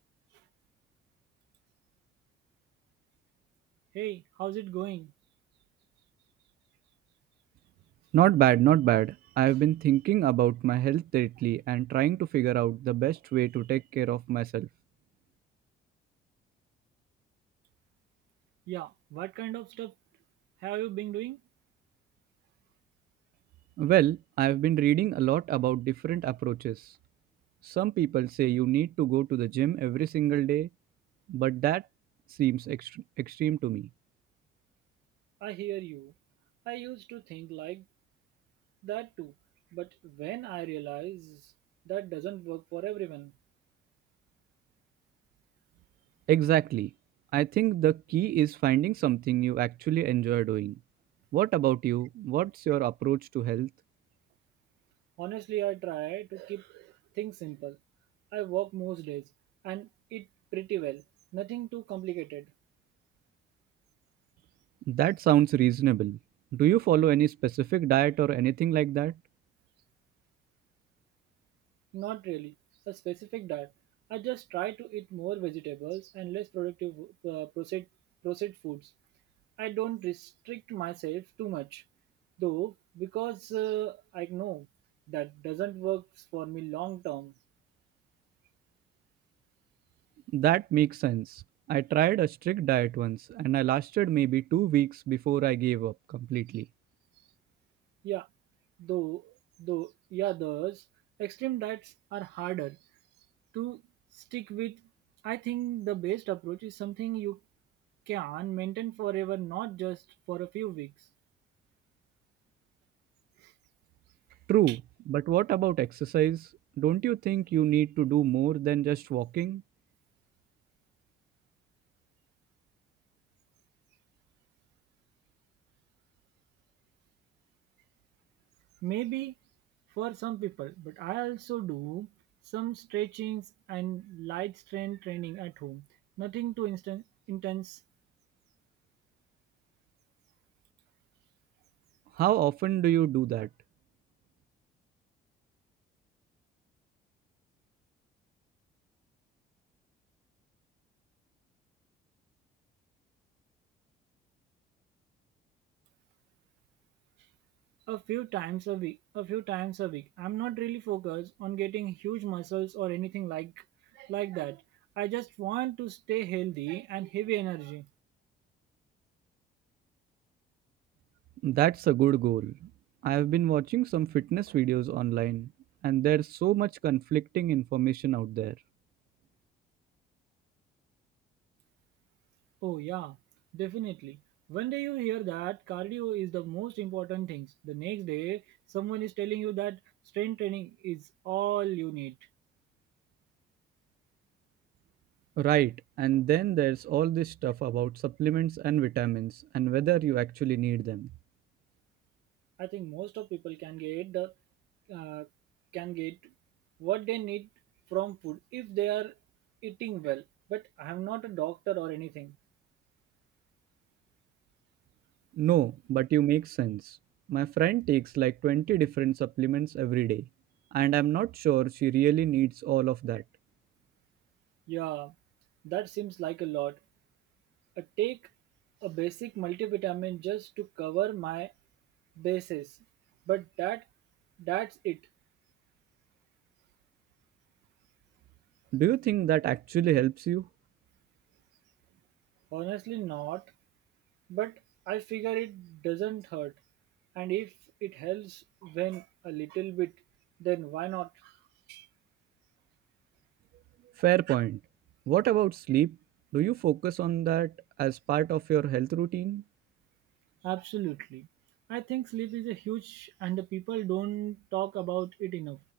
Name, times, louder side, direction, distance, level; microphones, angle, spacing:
voice 1, 3.9-5.1 18.7-19.9 20.6-21.4 35.4-36.1 36.7-37.8 38.8-39.3 39.7-41.4 41.9-43.3 55.2-57.8 58.3-59.3 59.6-60.3 60.5-61.0 61.3-62.5 71.9-72.5 72.9-73.7 74.1-77.8 78.2-78.9 79.6-81.8 82.4-84.7 85.1-86.0 86.3-87.3 98.0-98.3 98.8-99.3 99.6-100.8 101.2-102.8 103.5-103.8 104.1-104.8 105.2-107.4 108.1-110.0 110.3-110.9 113.4-113.5 114.7-114.8 128.8-129.3 130.0-132.1 132.5-135.8 136.2-137.0 137.3-137.8 157.9-163.5 163.9-164.6 165.0-167.9 182.6-183.2 183.5-184.2 184.5-188.4 188.7-189.8 190.1-192.1 202.6-204.3 204.9-205.3 205.7-206.2 206.8-207.5 207.9-209.1 209.6-210.2 210.5-212.3 224.7-225.1 225.6-226.8 227.8-228.2 228.8-231.5 232.2-232.7 233.3-233.8 234.4-235.0 242.5-243.4 244.3-244.6 244.9-246.5 247.1-247.5 247.8-249.9 250.4-251.3 251.7-251.9 254.3-254.4 260.4-261.3 261.7-265.6, right 16 dB, 85° right, 1.1 m, -34 dB
voice 2, 8.1-14.7 23.8-27.0 27.6-30.7 31.3-31.8 32.3-33.9 46.3-46.9 47.3-50.7 51.3-53.7 64.9-66.2 66.5-69.1 90.3-91.4 91.7-96.6 114.5-114.8 115.1-116.5 116.8-119.6 142.2-143.5 171.4-172.5 173.0-175.5 175.8-178.5 195.4-201.1 215.4-217.0 217.3-220.2 220.7-223.2 238.7-240.4 254.0-254.6 255.1-255.9 256.3-257.5 257.8-259.4, right 13 dB, 65° right, 0.6 m, -26 dB
cardioid pair, 110°, 17 cm